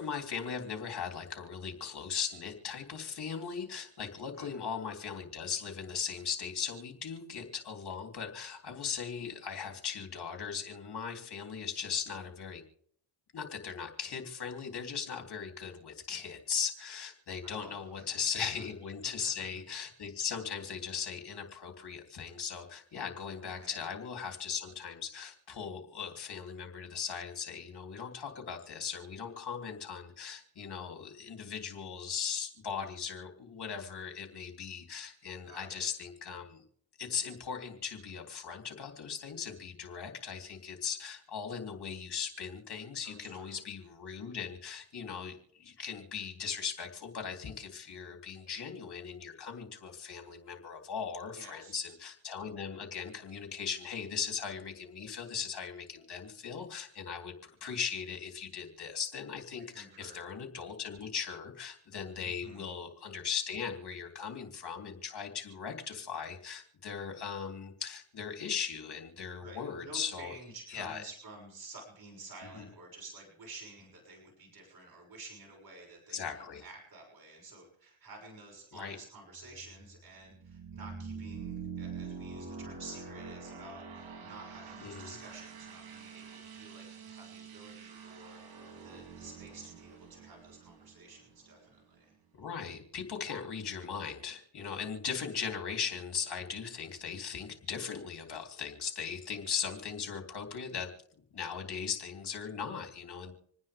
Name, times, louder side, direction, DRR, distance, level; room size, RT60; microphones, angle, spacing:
voice 1, 0.0-12.6 13.3-36.6 37.0-70.3 70.7-71.0 72.5-72.7 76.1-76.6 78.7-78.9 84.8-85.1 92.4-100.9 101.3-103.3, left 6 dB, 50° left, 3 dB, 3.4 m, -38 dB
voice 2, 17.4-18.7 19.0-19.3 23.4-23.7 35.4-35.8 43.0-43.6 51.3-51.9 59.6-60.2 62.2-62.7 69.4-88.4 88.8-92.2, right 3 dB, 45° right, -1 dB, 6.8 m, -51 dB
sound 1, 79.3-92.0, right 5 dB, 75° right, 3.8 m, -46 dB
27.5 x 9.7 x 3.6 m, 0.63 s
supercardioid pair, 60°, 50 cm